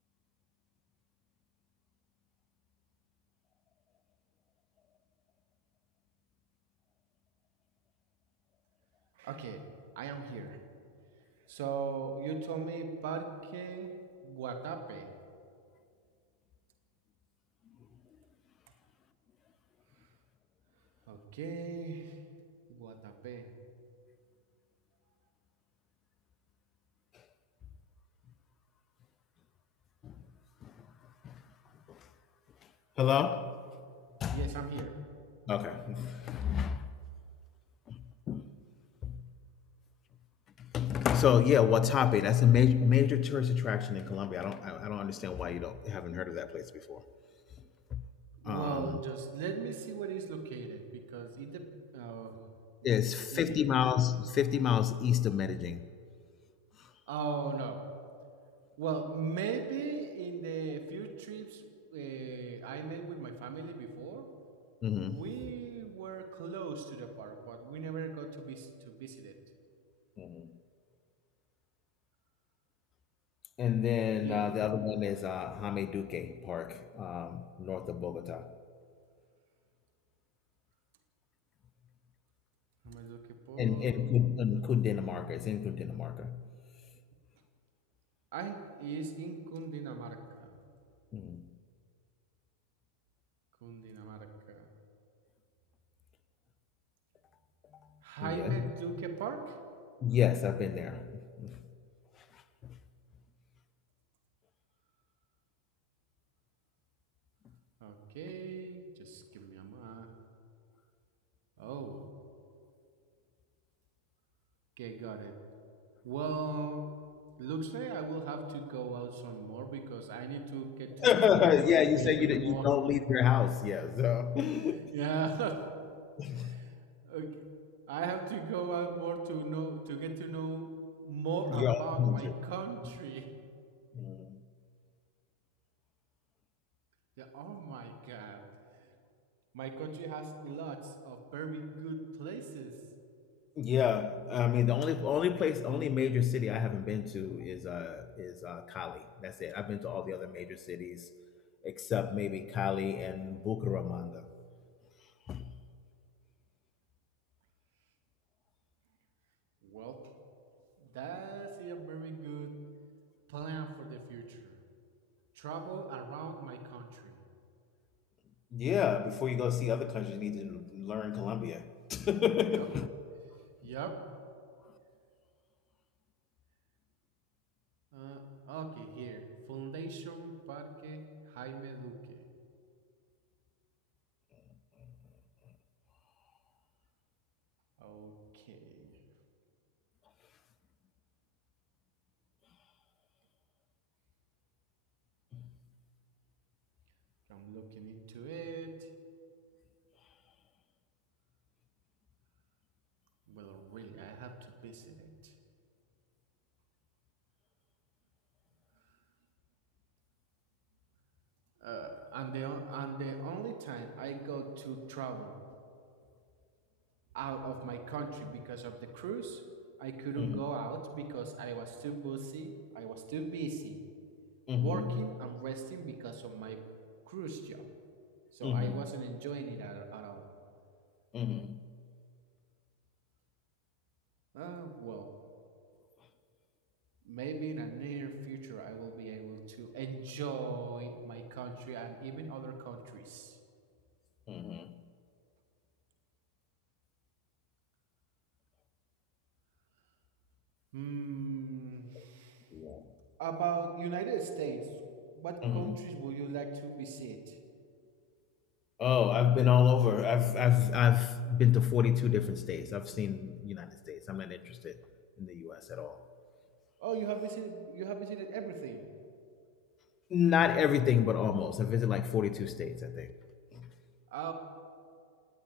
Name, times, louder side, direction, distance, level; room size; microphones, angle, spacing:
voice 1, 9.2-9.7 10.0-10.6 11.5-14.0 14.2-15.1 21.1-22.2 22.7-23.5 34.3-35.0 48.4-52.4 52.8-53.7 57.1-57.9 58.8-64.3 65.0-69.3 74.2-74.5 82.8-84.1 88.3-90.6 93.6-94.7 98.0-99.6 107.8-110.1 111.6-112.0 114.8-115.3 116.0-116.9 117.4-122.7 124.6-125.7 126.3-126.8 127.0-127.4 127.9-130.8 131.0-133.3 137.2-138.4 138.8-138.9 139.5-142.8 159.6-160.0 160.8-162.6 163.3-164.6 165.4-167.2 172.5-172.7 173.6-174.1 177.9-182.2 187.8-188.9 197.3-198.9 203.3-205.3 211.6-215.4 217.1-219.4 219.8-223.8 224.6-226.6 227.1-227.7 228.3-230.3 234.3-235.1 237.0-243.4 250.7-252.4 253.2-254.8 255.1-257.4 266.8-268.8 274.1-274.3, right 5 dB, 55° right, 2.3 m, -39 dB
voice 2, 33.0-33.6 34.2-34.5 34.8-34.9 35.5-36.9 37.9-38.5 39.0-39.3 40.6-47.0 47.9-48.1 48.5-49.0 52.8-55.9 56.8-56.9 64.8-65.2 70.2-70.5 73.6-78.5 83.6-86.5 91.1-91.5 98.2-98.7 100.0-101.6 102.2-102.8 121.0-124.9 126.2-126.7 131.5-132.3 133.9-134.4 143.6-151.1 151.6-154.3 155.3-155.6 168.5-172.9 195.3-195.5 220.2-220.4 224.5-225.0 228.4-228.8 231.1-231.6 244.3-244.8 251.9-252.0 252.5-252.9 255.4-255.8 258.8-264.8 265.2-266.0 270.1-273.1 273.5-273.7, left 9 dB, 30° left, 0.8 m, -30 dB
28.0 x 19.0 x 5.0 m
figure-of-eight pair, 90°, 0 cm